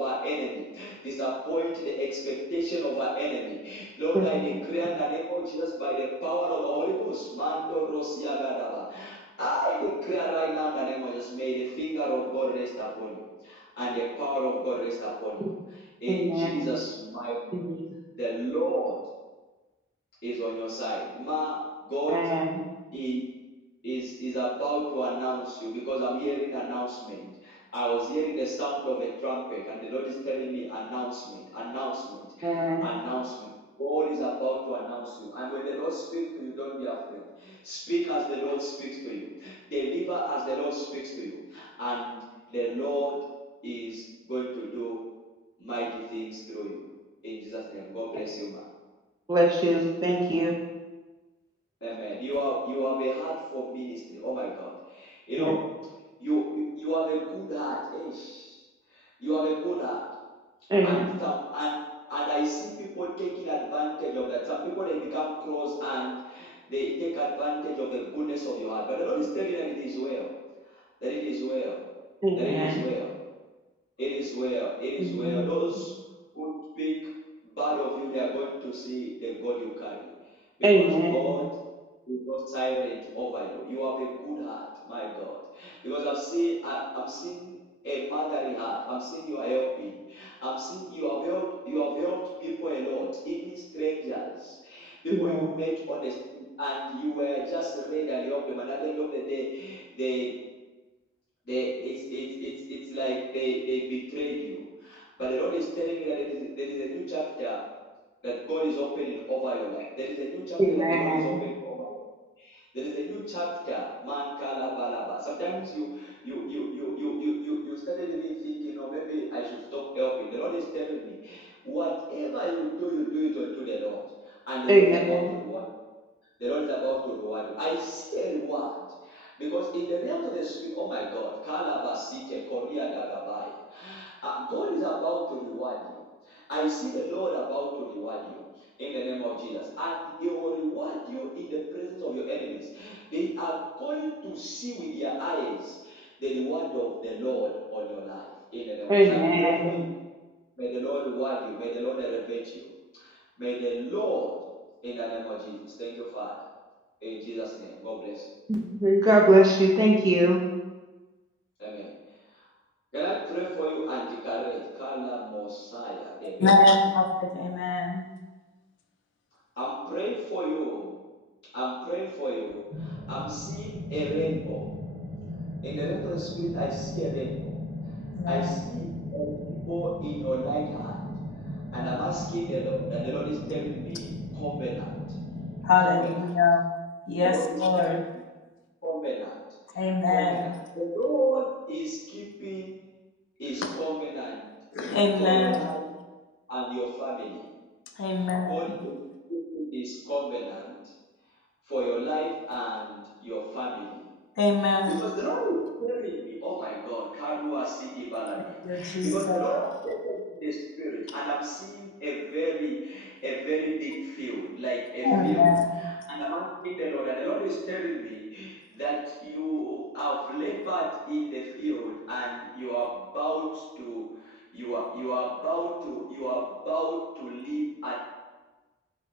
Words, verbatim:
our enemy, disappoint the expectation of our enemy. Lord, I declare in the name of Jesus by the power of the Holy Ghost, Mando Rosia Gadaba. I declare right now in the name of Jesus, may the finger of God rest upon you and the power of God rest upon you. In Amen. Jesus' mighty name, the Lord is on your side. Ma, God Amen. is, is, is about to announce you, because I'm hearing announcement. I was hearing the sound of a trumpet, and the Lord is telling me announcement, announcement, Amen. announcement. God is about to announce you. And when the Lord speaks to you, don't be afraid. Speak as the Lord speaks to you. Deliver as the Lord speaks to you. And the Lord is going to do mighty things through you. In Jesus' name. God bless you, man. Bless you. Thank you. Amen. You have you have a heart for ministry. Oh my God. You know, yes. you you have a good heart. Ish. You have a good heart. And some and And I see people taking advantage of that. Some people, they become close and they take advantage of the goodness of your heart. But the Lord is telling them it is well. That it is well. Amen. That it is well. It is well. It is well. Mm-hmm. Those who speak bad of you, they are going to see the God you carry. Because Amen. God is not silent over you. You have a good heart, my God. Because I've seen, I, I'm seeing a motherly heart. I'm seeing you are helping. I'm seeing you have helped, you have helped people a lot, even strangers, people mm-hmm. you met on the street, and you were just ready and you helped them. And at the end of the day, they, they, it's, it's, it's, it's like they, they betrayed you. But the Lord is telling me that there is, there is a new chapter that God is opening over your life. There is a new chapter Amen. that God is opening over your life. There is a new chapter, Mankala Balaba. Sometimes you you you you you you you you started even thinking, oh, maybe I should stop helping. The Lord is telling me, whatever you do, you do it unto the Lord. And the Lord is about to reward you. The Lord is about to reward you. I see a reward. Because in the realms of the spirit, oh my God, Kalabasite Korea Dagabaya. Uh, God is about to reward you. I see the Lord about to reward you. In the name of Jesus. And He will reward you in the presence of your enemies. They are going to see with their eyes the reward of the Lord on your life. In the name of Jesus. May the Lord reward you. May the Lord elevate you. May the Lord, in the name of Jesus. Thank you, Father. In Jesus' name. God bless you. God bless you. Thank you. Amen. Can I pray for you, Auntie Kareth? Kala Mosiah. Amen. Prophet. Amen. I'm praying for you. I'm praying for you. I'm seeing a rainbow. In the realm of the spirit, I see a rainbow. Amen. I see a rainbow in your right hand. And I'm asking the Lord, and the Lord is telling me, covenant. Hallelujah. Covenant. Yes, Lord. Covenant. Amen. Covenant. The Lord is keeping His covenant. Amen. And your family. Amen. God is covenant for your life and your family. Amen. Because the Lord is telling me, oh my God, because the Lord is the Spirit, and I'm seeing a very, a very big field, like a Amen. field. And I'm asking the Lord, and the Lord is telling me that you have labored in the field, and you are about to, you are, you are about to, you are about to live at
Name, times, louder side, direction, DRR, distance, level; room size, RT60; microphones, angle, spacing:
voice 1, 0.0-17.6 18.2-18.9 20.2-21.6 21.8-22.2 22.9-23.2 23.8-33.5 33.8-42.2 42.5-43.2 43.6-45.0 45.6-46.8 47.2-48.6 51.8-55.6 56.2-58.6 58.9-60.0 60.8-61.7 62.1-70.3 70.7-71.8 72.3-73.1 74.0-75.9 76.3-76.5 76.7-77.0 77.4-80.1 80.6-81.5 82.1-87.6 87.8-100.3 101.4-107.6 108.2-112.0 112.4-125.6 126.4-128.8 129.0-149.8 150.6-152.7 153.0-154.3 154.8-156.4 157.0-158.2 161.6-161.9 162.3-162.4 162.9-166.6 169.6-171.0 171.5-174.7 175.6-177.6 178.3-181.0 181.7-184.9 185.8-186.2 187.2-188.0 188.8-189.3 189.7-192.7 193.4-194.4 195.2-195.8 196.5-197.5 198.1-199.0 199.3-200.8 201.7-204.1 204.6-205.5 205.8-215.5 215.8-227.9, right 1 dB, 60° left, -11 dB, 1.5 m, -32 dB
voice 2, 16.1-16.7 17.5-17.8 22.1-22.6 32.4-32.9 49.3-50.6 55.4-55.5 60.7-61.0 72.2-72.8 75.0-75.4 80.6-81.4 95.1-95.5 110.6-111.4 124.7-125.3 148.9-149.8 158.5-160.4, right 1 dB, 20° right, -1 dB, 0.4 m, -23 dB
voice 3, 166.4-168.1 178.2-178.5 181.8-182.0 185.6-186.6 187.1-188.0 189.8-190.5 194.7-195.7 198.0-198.8 204.4-205.0 208.6-209.4 215.0-215.8, left 4 dB, 80° left, 5 dB, 0.3 m, -23 dB
sound 1, 172.7-185.8, left 1 dB, 55° right, 1.1 m, -36 dB
5.3 x 2.2 x 2.6 m, 1.2 s
head